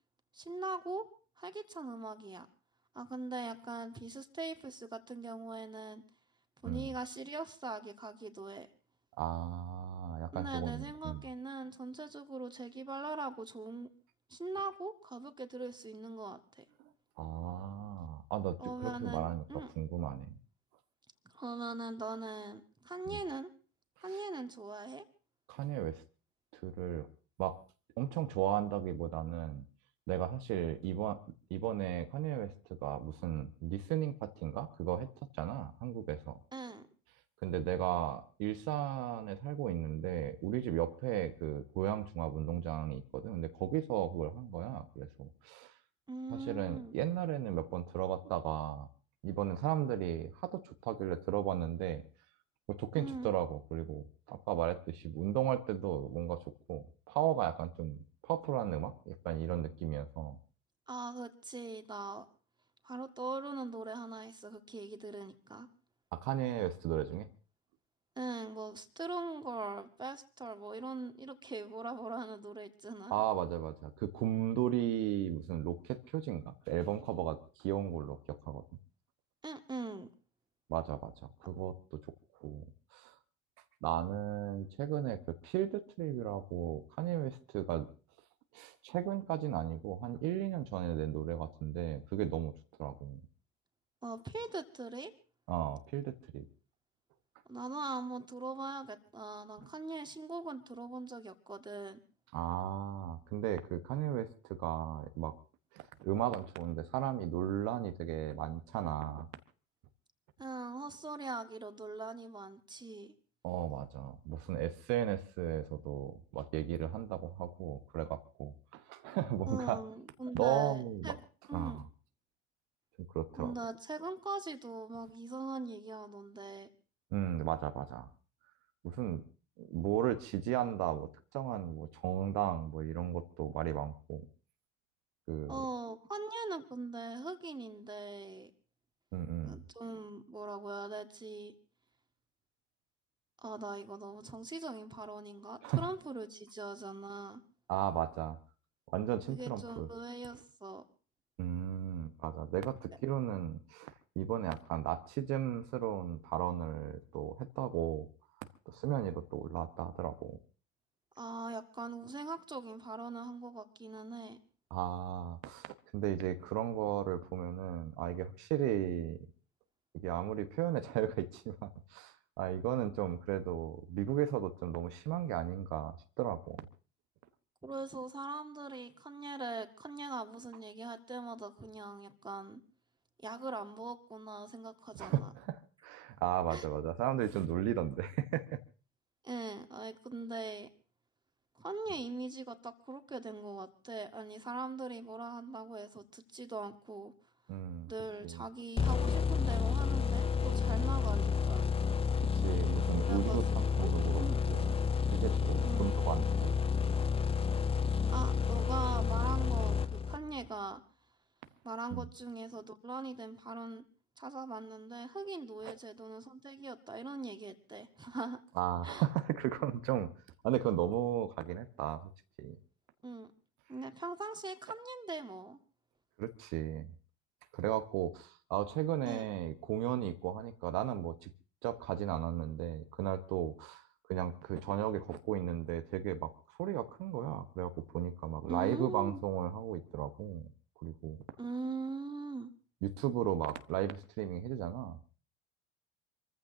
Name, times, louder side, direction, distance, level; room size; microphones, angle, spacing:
voice 1, 0.3-1.1 1.4-2.5 2.9-6.0 6.6-8.7 10.3-13.9 14.3-16.6 18.6-19.7 21.3-23.5 24.0-25.1 36.5-36.9 46.1-46.9 53.0-53.3 60.9-62.3 62.8-65.7 68.2-73.2 79.4-80.1 94.0-95.1 97.5-102.0 110.4-113.1 119.5-121.2 121.5-121.8 123.4-126.7 135.5-138.5 139.4-141.5 143.4-147.4 149.3-150.8 161.2-164.4 177.6-182.6 183.2-185.3 186.5-186.7 189.2-190.7 191.6-197.1 197.9-201.7 203.1-204.4 205.6-205.9 208.1-210.8 211.6-213.8 214.2-218.4 218.8-219.0 223.0-223.3 223.7-225.6 229.1-229.3 238.5-239.2 241.4-242.5, right 3 dB, 15° right, 1.9 m, -42 dB
voice 2, 9.2-11.2 17.2-19.4 19.8-20.4 23.1-23.2 25.5-26.0 26.5-27.1 27.4-27.6 28.0-29.6 30.1-31.2 31.5-35.1 35.3-36.4 37.4-45.7 46.3-48.9 49.2-52.0 52.7-60.4 66.1-67.3 73.1-78.6 80.7-81.1 81.5-82.0 82.4-82.7 82.9-83.1 83.8-87.9 88.5-92.5 92.8-93.2 95.5-96.5 102.3-105.4 105.7-109.3 113.4-119.8 120.3-121.2 121.5-121.9 123.0-123.5 127.1-128.1 128.8-129.2 129.6-134.2 135.3-135.5 139.1-139.6 145.6-145.9 147.7-148.4 148.9-149.9 151.4-158.0 158.7-160.4 164.7-169.2 169.9-176.6 184.9-188.6 197.5-197.9 198.2-198.4 202.4-204.7 205.1-206.6 211.9-212.0 218.6-220.1 220.4-222.0 222.4-222.6 226.2-226.9 227.5-231.3 231.6-233.8 234.1-236.3 236.6-240.5 240.8-241.2 242.8-245.2, right 12 dB, 60° right, 1.2 m, -35 dB
sound 1, 198.8-210.4, left 6 dB, 15° left, 0.7 m, -30 dB
27.5 x 15.0 x 2.8 m
hypercardioid pair, 70°, 33 cm